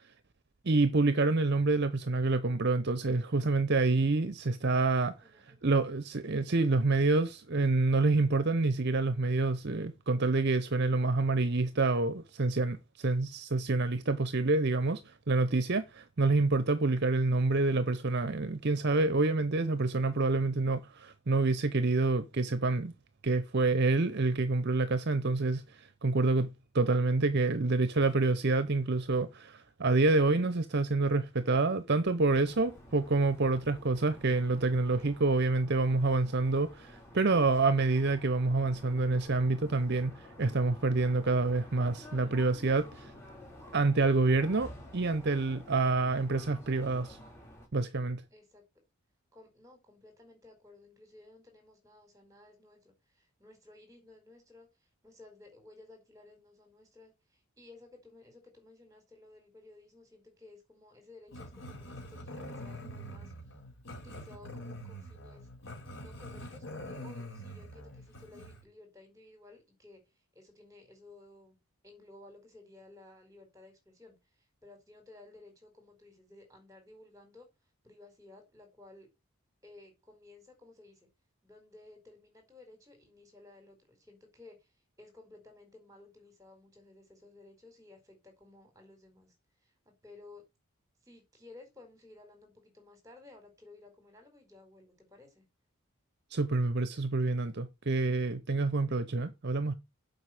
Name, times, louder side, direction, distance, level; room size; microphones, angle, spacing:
voice 1, 0.6-5.1 5.6-22.9 23.2-26.5 26.7-43.1 43.7-47.2 47.7-48.2 96.3-99.7, right 3 dB, 50° right, 0.7 m, -27 dB
voice 2, 5.2-5.7 48.3-48.8 49.3-54.7 55.0-63.3 63.9-65.5 66.0-70.0 70.3-71.6 71.8-77.5 77.8-79.1 79.6-81.1 81.4-84.7 85.0-89.3 89.6-90.4 91.0-95.5 98.8-99.0, left 2 dB, 15° right, 4.5 m, -56 dB
sound 1, 32.5-47.7, equal, 10° left, 3.9 m, -51 dB
Growling, 61.3-68.6, equal, 55° left, 4.5 m, -45 dB
7.9 x 5.6 x 7.7 m
head